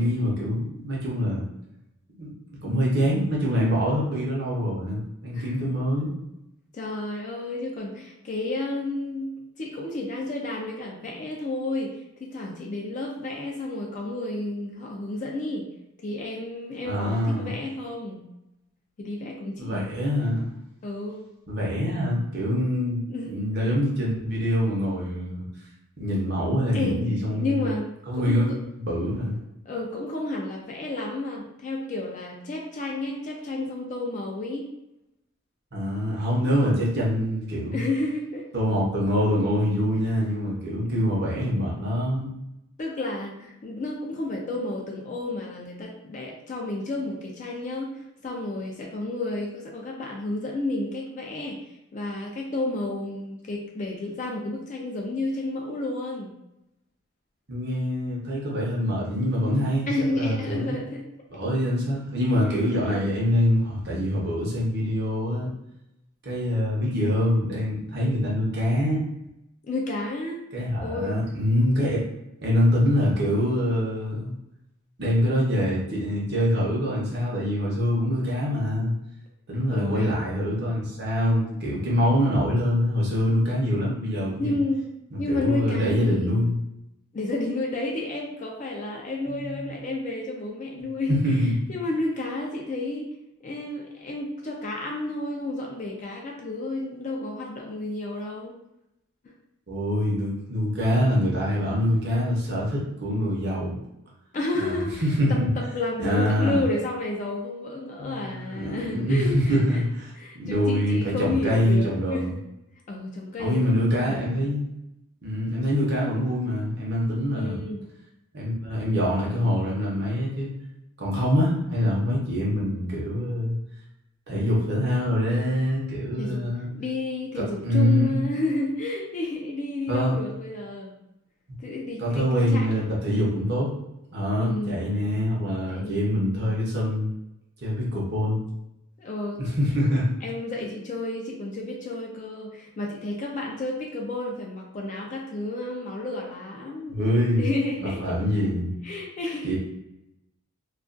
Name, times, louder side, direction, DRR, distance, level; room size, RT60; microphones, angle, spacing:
voice 1, 0.0-1.4 2.2-2.3 2.6-6.1 16.9-17.5 19.6-20.5 21.5-25.5 26.0-27.7 28.1-28.5 28.9-29.3 35.7-37.8 38.5-42.3 57.5-59.9 60.1-60.8 61.3-65.5 66.2-69.0 70.5-72.0 72.4-74.3 75.0-78.9 79.5-84.6 85.1-86.6 89.3-89.7 91.1-91.6 99.7-103.7 104.5-105.5 106.0-106.6 108.0-109.8 110.3-112.3 113.4-114.6 115.2-117.6 118.3-120.5 121.0-123.6 124.3-126.7 127.4-128.2 129.9-130.1 132.0-133.7 134.1-137.1 137.6-138.5 139.4-140.1 146.9-147.5 147.8-148.7 149.4-149.6, equal, 50° right, -5 dB, 0.7 m, -25 dB
voice 2, 6.7-15.7 16.0-18.2 19.0-19.9 20.8-21.2 23.1-23.4 26.7-28.6 29.7-34.6 37.7-38.5 42.8-51.6 51.9-56.3 59.9-61.1 62.8-63.0 69.6-70.4 70.8-71.3 79.7-80.2 83.4-83.5 84.4-84.9 85.2-86.4 87.1-91.2 91.7-93.1 93.4-98.6 104.3-105.0 105.3-109.8 110.2-112.4 112.9-114.3 117.3-117.9 126.2-131.0 131.6-132.9 134.4-134.8 135.7-136.0 138.1-138.3 139.0-139.4 140.2-147.0 147.4-148.2 148.8-149.5, left 2 dB, 35° left, -1 dB, 0.3 m, -31 dB
2.3 x 2.2 x 2.4 m, 0.88 s
head